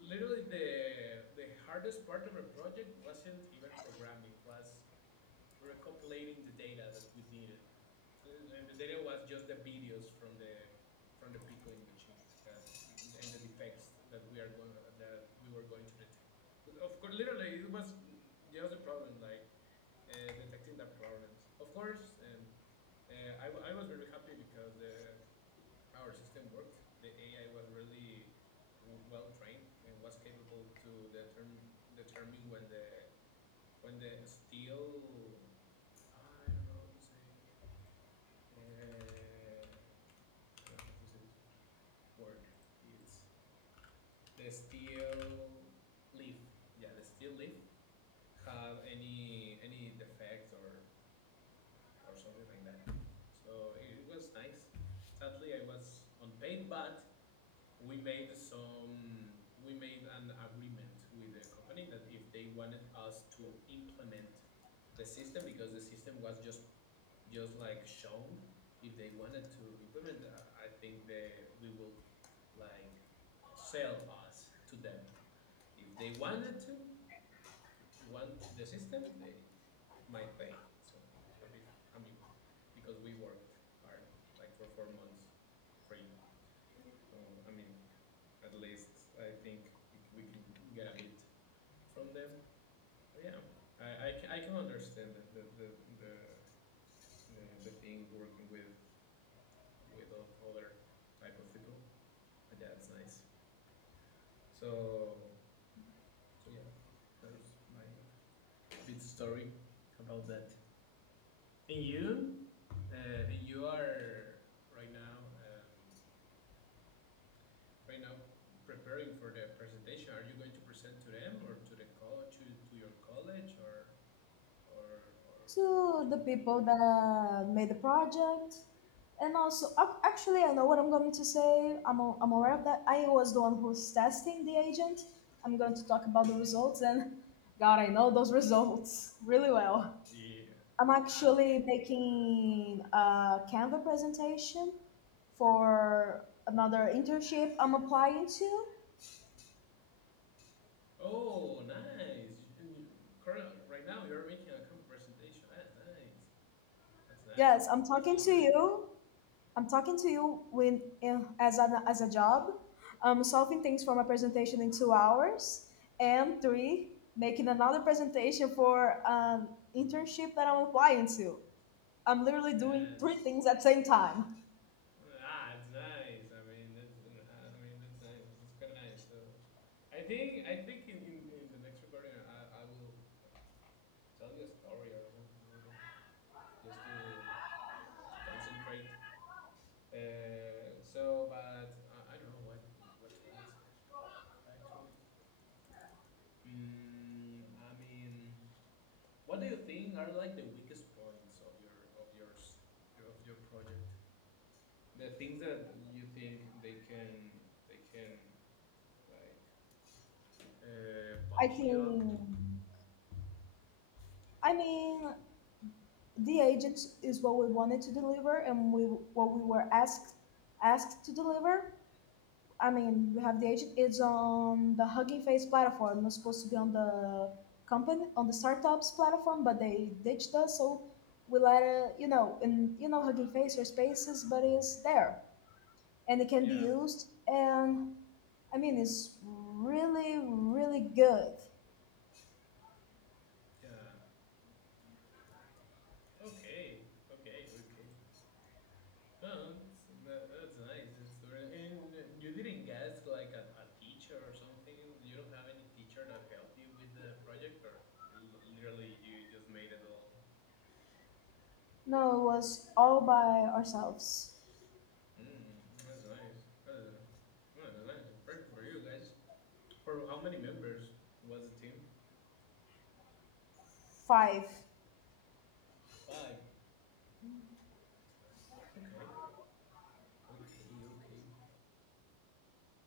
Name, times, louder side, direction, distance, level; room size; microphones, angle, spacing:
voice 1, 0.0-4.8 5.6-7.6 8.2-10.7 11.2-16.1 16.7-19.8 20.1-22.6 23.1-25.2 25.9-26.7 27.0-28.3 28.8-33.1 33.8-35.5 36.1-37.4 37.6-37.7 38.5-39.9 40.6-41.3 42.2-42.5 42.8-43.3 43.8-43.9 44.4-45.7 46.1-47.6 48.4-50.9 52.0-53.0 53.4-57.1 57.8-64.3 65.0-66.6 67.3-68.5 68.8-72.0 72.5-73.0 73.6-77.1 78.0-79.5 80.1-81.7 81.9-82.3 82.8-83.4 83.8-84.1 84.4-85.3 85.9-86.2 87.1-87.8 88.4-91.1 91.7-92.4 93.1-93.5 93.8-96.4 97.3-98.8 99.8-100.7 101.2-101.9 102.5-103.2 104.5-105.4 106.5-106.8 107.2-108.1 108.6-109.7 110.0-110.6 111.7-112.4 112.7-114.4 114.7-116.0 117.9-124.0 124.7-125.5 126.1-126.3 140.1-140.6 141.1-141.8 151.0-156.3 157.1-157.5 158.0-158.5 169.8-170.0 172.5-173.1 175.0-179.5 179.9-183.7 184.2-185.8 186.6-187.3 188.2-189.0 189.9-193.6 194.5-195.0 196.4-198.6 199.3-202.6 203.0-204.0 205.0-208.3 209.1-209.4 210.2-212.6 213.1-213.4 214.0-214.4 215.0-215.2 236.4-236.7 243.6-244.0 246.2-248.0 249.2-257.8 258.1-260.2 260.7-261.1 264.4-264.6 265.2-267.2 267.5-269.1 269.7-271.0 271.2-271.8 276.1-276.5 277.2-277.6 278.8-279.2 280.2-281.5, left 8 dB, 70° left, 3.3 m, -49 dB
voice 2, 12.7-13.3 73.6-73.7 125.5-128.6 129.2-135.0 135.4-137.2 137.6-139.9 140.8-144.7 145.4-148.7 149.0-149.2 157.4-158.9 159.6-165.6 166.0-166.9 167.2-171.4 172.1-174.3 185.8-186.0 186.3-188.6 189.2-189.5 193.4-193.5 193.9-194.2 194.7-194.8 211.4-212.6 214.4-215.2 215.6-215.7 216.2-220.1 220.6-221.7 222.6-227.4 227.7-230.8 231.3-235.2 236.1-236.9 237.3-238.0 238.5-241.4 261.9-264.3 274.1-274.6 278.5-278.7 279.1-279.3, left 14 dB, 90° left, 3.1 m, -31 dB
12.0 x 4.9 x 7.0 m
omnidirectional pair, 5.4 m